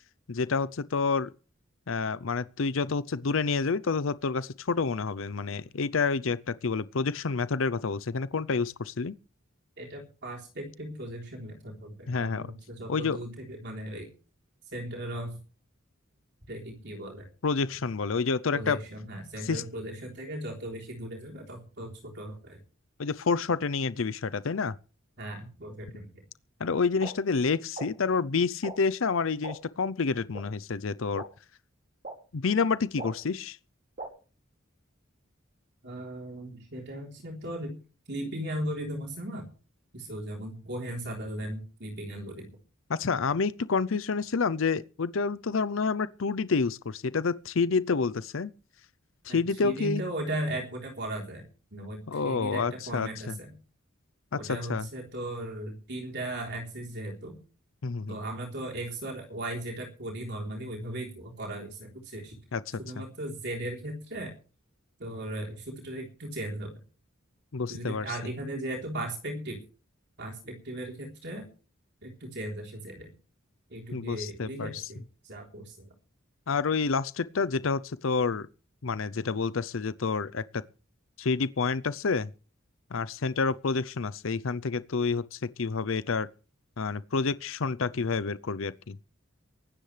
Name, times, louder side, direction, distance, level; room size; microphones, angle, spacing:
voice 1, 0.3-1.3 1.9-9.1 12.1-12.5 12.9-13.2 17.4-18.8 19.4-19.6 23.0-24.7 26.6-31.2 32.3-33.6 42.9-48.5 49.2-50.0 52.1-53.3 54.3-54.9 57.8-58.2 62.5-63.0 67.5-68.1 73.9-74.8 76.5-78.5 78.8-80.6 81.2-82.3 82.9-86.3 86.8-89.0, left 4 dB, 70° left, 0.6 m, -28 dB
voice 2, 9.8-14.1 14.7-15.4 16.5-17.3 18.5-22.6 25.2-26.2 35.8-37.8 38.1-39.5 39.9-42.5 49.3-51.5 51.7-53.5 54.3-57.4 58.1-62.4 62.8-64.3 65.0-66.7 67.7-69.6 70.2-71.5 72.0-73.1 73.7-75.9, right 1 dB, 55° right, 3.7 m, -37 dB
sound 1, 27.0-27.1 27.8-27.9 28.6-28.7 29.4-29.5 30.3-30.4 31.1-31.2 32.0-32.1 33.0-33.1 34.0-34.1, right 2 dB, 40° right, 4.6 m, -37 dB
23.5 x 12.0 x 3.3 m
head